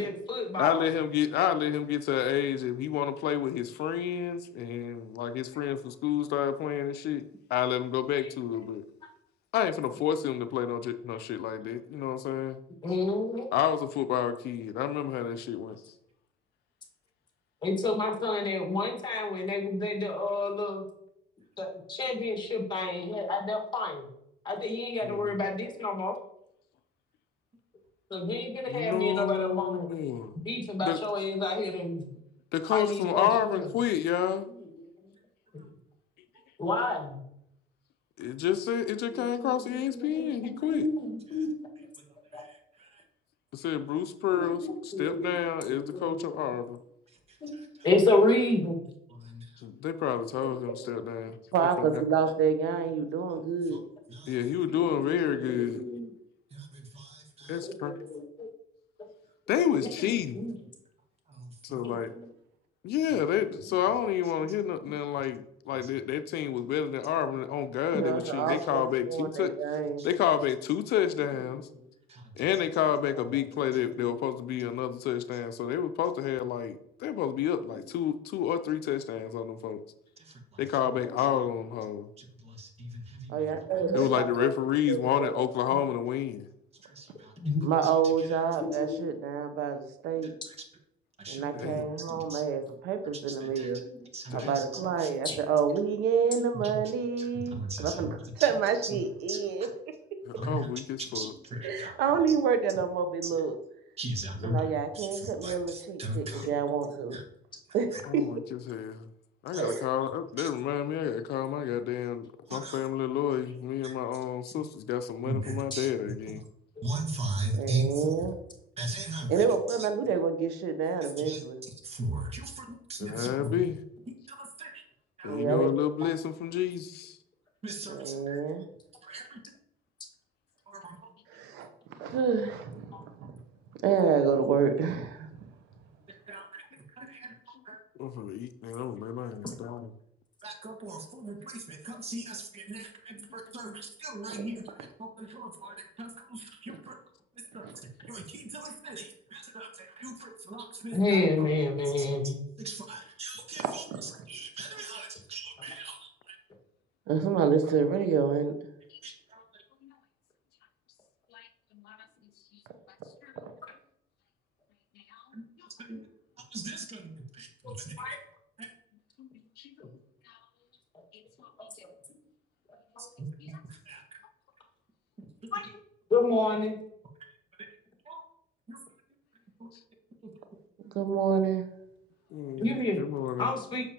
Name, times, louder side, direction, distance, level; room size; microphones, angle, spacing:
voice 1, 0.0-0.9 12.8-13.5 17.6-20.9 21.6-24.1 24.4-26.2 28.1-29.9 30.4-32.1 32.7-33.7 34.6-34.9 35.5-35.6 36.6-37.2 39.1-41.9 42.3-42.4 44.3-45.4 45.9-46.5 47.4-47.5 47.8-48.8 50.4-50.9 52.7-52.8 53.8-53.9 54.6-56.1 57.6-58.5 59.0-59.1 59.5-60.5 61.8-62.3 63.2-63.7 64.8-64.9 67.9-68.0 71.5-71.9 73.2-74.2 77.7-77.8 81.1-81.4 83.8-84.1 87.4-87.7 88.6-89.1 92.1-92.3 93.6-94.1 95.2-95.4 96.4-96.5 99.2-99.3 101.2-101.3 115.7-115.8 116.8-116.9 132.9-133.0 139.4-139.5 150.9-152.4 155.6-155.7 167.6-168.2 169.8-169.9 173.0-173.1 175.5-175.7 176.1-176.8 182.6-183.0 183.4-183.8, left 2 dB, 25° left, 1.7 m, -31 dB
voice 2, 0.6-8.8 9.5-12.6 13.5-15.8 25.0-25.4 28.7-30.3 30.8-31.0 32.5-34.5 38.2-40.9 43.5-46.8 49.6-51.4 51.8-52.0 54.3-55.8 57.5-58.0 59.5-60.4 61.6-62.1 62.8-69.5 70.0-71.7 72.4-79.8 80.6-82.1 83.9-86.5 91.5-91.9 94.3-94.5 100.3-101.3 108.1-109.0 109.4-116.4 123.0-123.8 125.2-127.2 138.0-139.9 161.3-161.5 161.7-162.0 163.2-163.3 165.1-165.2 169.2-169.3 169.6-169.7 170.3-170.4 182.3-182.7 183.0-183.5, left 10 dB, 75° left, 0.5 m, -30 dB
voice 3, 51.5-53.8 67.9-70.0 83.3-84.5 84.9-85.4 85.7-85.8 87.6-90.3 91.3-93.8 94.3-99.7 101.6-103.6 104.4-107.2 107.7-107.9 108.1-108.3 109.6-109.9 117.5-118.4 119.3-121.6 125.2-125.7 127.9-128.6 131.3-131.7 132.0-133.3 133.8-135.3 146.7-146.8 147.6-147.8 153.6-154.2 157.1-158.5 180.8-181.7, right 6 dB, 85° right, 0.8 m, -28 dB
voice 4, 94.1-94.6 97.6-97.9 99.3-99.4 100.4-100.6 101.1-101.9 104.0-104.6 105.4-105.5 106.0-106.4 112.5-112.8 115.2-115.9 116.8-117.8 118.8-119.3 121.3-121.4 122.0-122.6 122.9-123.3 124.6-124.7 125.2-125.4 127.6-127.9 128.3-128.4 129.1-129.2 136.3-136.6 137.0-137.1 137.7-137.8 140.4-143.7 144.0-144.6 145.2-146.1 148.1-149.0 149.3-149.7 150.0-151.0 152.6-153.6 154.3-155.9 165.9-166.0 166.5-167.0 167.4-167.5 173.9-174.0 178.1-178.2 178.7-178.8, right 2 dB, 35° right, 1.4 m, -36 dB
7.0 x 6.3 x 2.9 m
cardioid pair, 110°, 17 cm